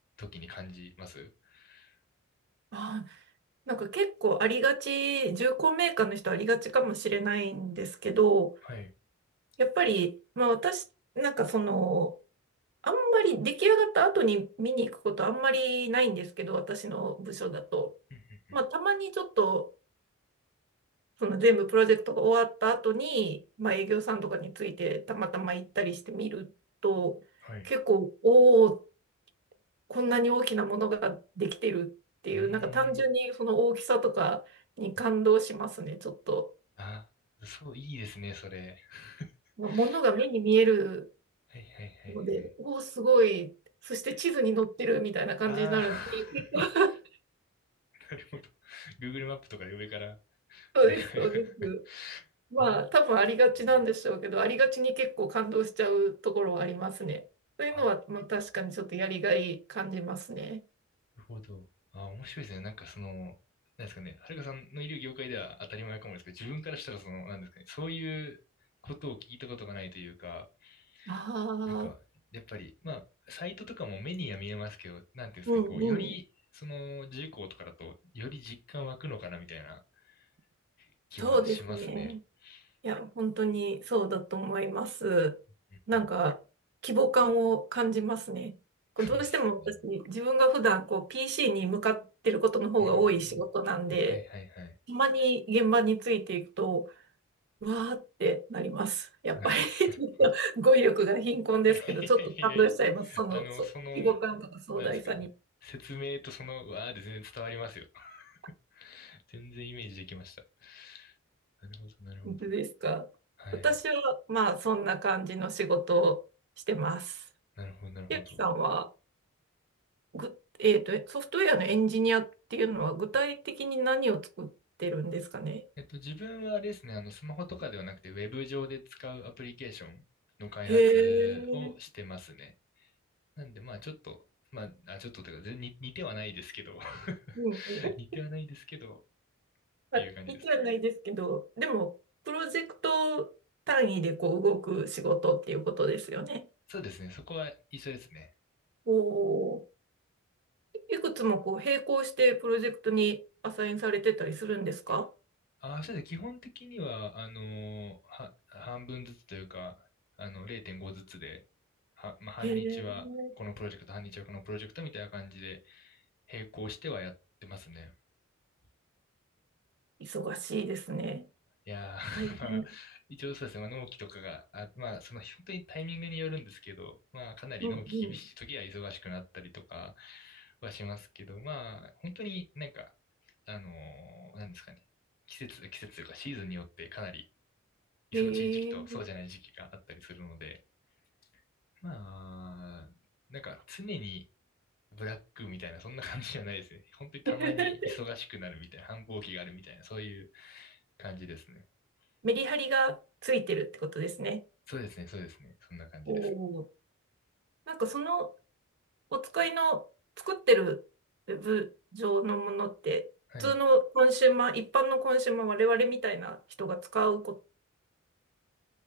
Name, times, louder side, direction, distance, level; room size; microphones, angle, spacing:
voice 1, 0.2-2.0 8.6-8.9 18.1-18.6 27.4-27.7 32.3-33.0 36.8-37.1 37.4-39.3 39.6-40.0 41.5-42.5 44.1-44.3 45.5-46.7 47.9-50.2 50.5-52.3 52.6-52.8 57.7-57.9 61.2-61.7 61.9-63.3 63.8-68.4 68.8-71.2 71.7-72.0 72.3-76.2 76.5-80.3 80.8-82.7 85.9-86.2 89.0-89.8 92.8-93.4 93.9-94.8 99.3-100.0 101.7-102.7 103.0-104.1 104.8-105.3 105.6-108.4 108.7-111.2 111.6-112.4 113.4-113.7 117.6-118.4 125.8-130.0 130.4-132.5 132.8-132.9 133.4-134.2 134.5-139.0 139.9-140.4 146.7-148.3 155.6-159.9 160.2-161.4 162.0-163.1 163.4-166.0 166.3-167.1 167.4-167.9 171.7-182.9 183.5-184.8 185.3-187.3 188.1-190.6 191.3-191.4 191.8-192.9 193.3-194.3 194.9-201.6 204.7-206.3 213.3-213.5, left 3 dB, 45° left, 0.6 m, -42 dB
voice 2, 2.7-3.1 3.7-8.5 9.6-10.8 11.2-12.1 12.8-17.9 18.5-19.7 21.2-26.5 26.8-27.2 27.6-28.8 29.9-31.9 32.2-34.4 34.8-36.5 39.6-41.1 42.1-43.5 43.8-46.9 50.7-51.8 52.5-57.2 57.6-60.6 71.1-71.9 75.5-76.1 81.2-82.2 82.8-85.4 85.9-86.4 86.8-88.5 89.0-94.2 94.9-96.9 97.6-103.4 104.0-105.3 112.2-113.1 113.5-116.2 116.7-117.2 118.1-118.9 120.1-120.3 120.6-124.5 124.8-125.6 130.7-131.7 137.4-137.8 139.9-141.9 142.3-143.3 143.7-146.5 148.9-149.6 150.9-153.2 153.4-155.1 162.4-163.3 170.0-171.2 172.2-172.6 177.6-178.2 188.1-189.0 197.3-198.0 202.2-204.4 206.1-206.6 207.7-208.3 209.1-209.8 210.2-210.8 211.3-213.1 213.4-217.4, right 3 dB, 50° right, 0.4 m, -28 dB
3.3 x 2.2 x 3.5 m
head